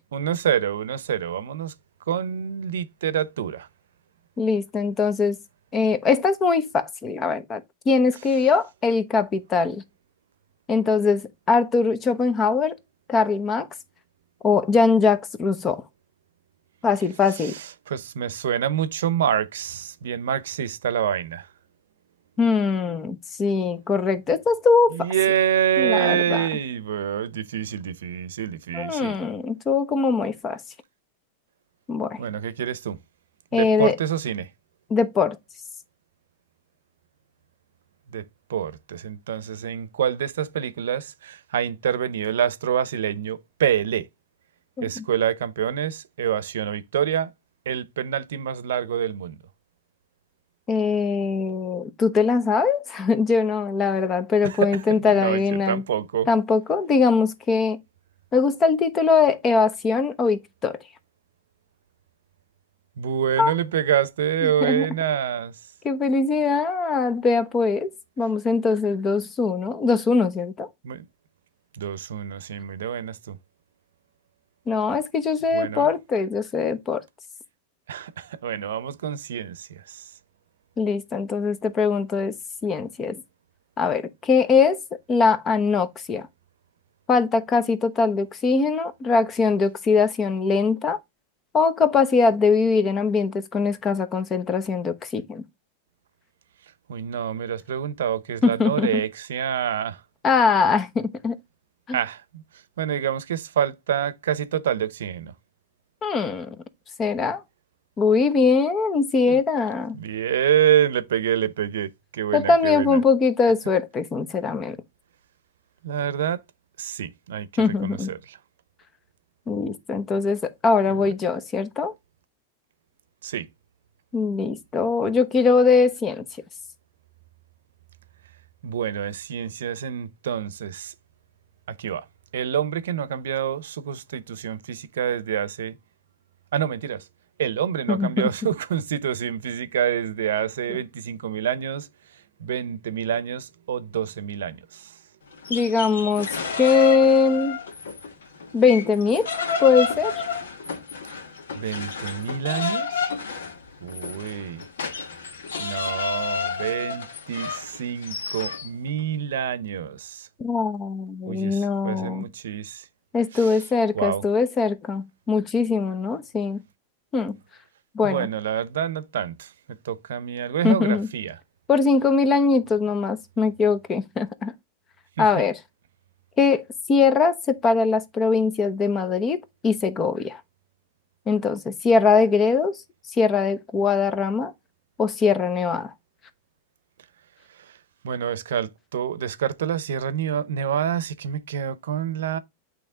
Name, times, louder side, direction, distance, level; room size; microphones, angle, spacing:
voice 1, 0.1-1.7 2.1-3.7 17.3-21.5 24.9-29.2 32.2-33.0 33.5-34.5 38.1-44.1 44.8-47.3 47.7-49.4 54.4-56.3 63.0-65.5 70.8-71.1 71.7-73.4 75.5-75.9 77.9-80.1 96.9-100.0 101.9-102.4 102.8-105.3 109.2-109.4 109.9-113.0 115.8-116.4 116.8-118.4 120.9-121.1 123.2-123.5 128.6-130.9 131.7-132.0 132.3-135.8 136.5-137.1 137.4-141.9 142.4-145.0 151.5-153.1 153.8-154.6 155.6-160.3 161.3-162.9 163.3-163.6 163.9-164.2 168.0-169.5 169.8-171.4 175.2-175.4 187.6-187.8 188.0-192.4, right 9 dB, 80° right, 0.7 m, -27 dB
voice 2, 4.4-5.4 5.7-7.6 7.9-9.8 10.7-12.7 13.1-13.7 14.4-15.8 16.8-17.6 22.4-25.1 25.8-26.5 28.7-30.6 31.9-32.2 33.5-33.9 34.9-35.4 44.8-45.0 50.7-55.8 56.3-57.8 58.3-60.8 63.4-63.5 64.4-64.9 65.8-67.9 68.2-70.7 74.7-77.0 80.8-82.3 82.6-83.2 83.8-86.3 87.1-91.0 91.5-95.4 98.4-99.0 100.2-101.4 101.9-102.0 106.0-106.5 107.0-107.4 108.0-110.0 112.3-114.8 117.6-118.1 119.5-121.9 124.1-126.2 137.9-138.3 145.5-146.3 146.6-147.6 148.5-149.3 149.6-150.1 160.4-162.2 163.1-166.6 167.1-167.4 167.9-168.3 170.6-171.1 171.7-174.5 175.2-175.6 176.4-176.6 176.9-180.4 181.3-182.8 183.2-184.5 185.0-185.9, left 4 dB, 25° left, 0.9 m, -21 dB
sound 1, 145.3-148.1 148.4-158.7, left 5 dB, 90° left, 1.3 m, -30 dB
8.5 x 3.2 x 3.7 m
hypercardioid pair, 115°, 0 cm